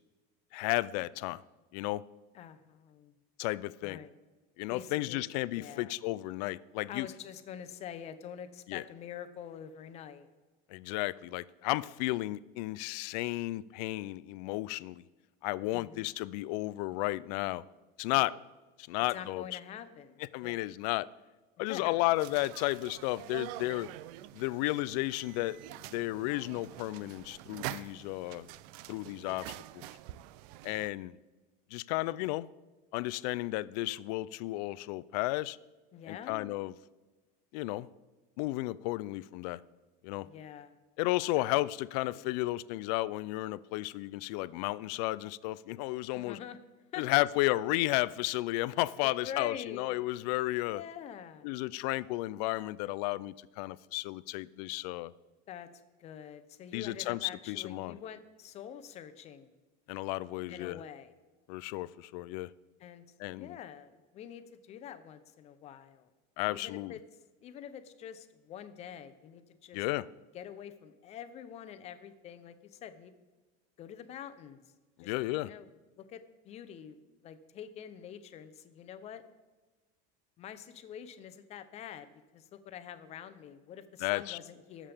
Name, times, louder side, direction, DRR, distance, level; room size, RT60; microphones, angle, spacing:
voice 1, 0.5-1.4 1.7-2.0 3.4-4.0 4.6-7.1 8.7-8.8 10.7-15.0 15.4-17.6 18.0-18.3 18.8-19.6 20.2-21.1 21.6-23.9 24.3-25.6 25.9-28.5 28.9-29.9 30.6-31.2 31.7-32.5 32.9-35.6 36.1-36.7 37.5-37.9 38.4-39.6 40.0-40.3 41.0-46.4 47.0-50.8 51.4-55.1 56.7-58.0 59.9-60.8 61.5-62.5 63.2-63.6 66.4-67.0 69.7-70.1 75.0-75.5 84.0-84.4, left 19 dB, 80° left, 19 dB, 0.4 m, -33 dB
voice 2, 2.3-3.2 3.8-4.1 4.7-5.3 5.5-5.9 6.9-10.3 15.7-16.0 19.1-20.7 21.6-22.0 35.9-36.6 40.2-40.8 41.4-41.5 42.1-42.2 46.1-46.6 46.9-47.2 49.0-50.1 50.7-51.5 55.5-59.5 60.5-61.1 62.8-63.0 63.4-66.1 66.5-67.0 67.4-69.8 70.3-73.1 73.8-74.6 75.0-75.1 75.4-75.7 76.0-79.2 80.4-82.1 82.3-84.9, left 9 dB, 30° left, 11 dB, 0.7 m, -46 dB
sound 1, 22.1-30.9, right 14 dB, 75° right, 0.5 m, -46 dB
19.5 x 7.4 x 3.5 m, 1.2 s
cardioid pair, 170°, 21 cm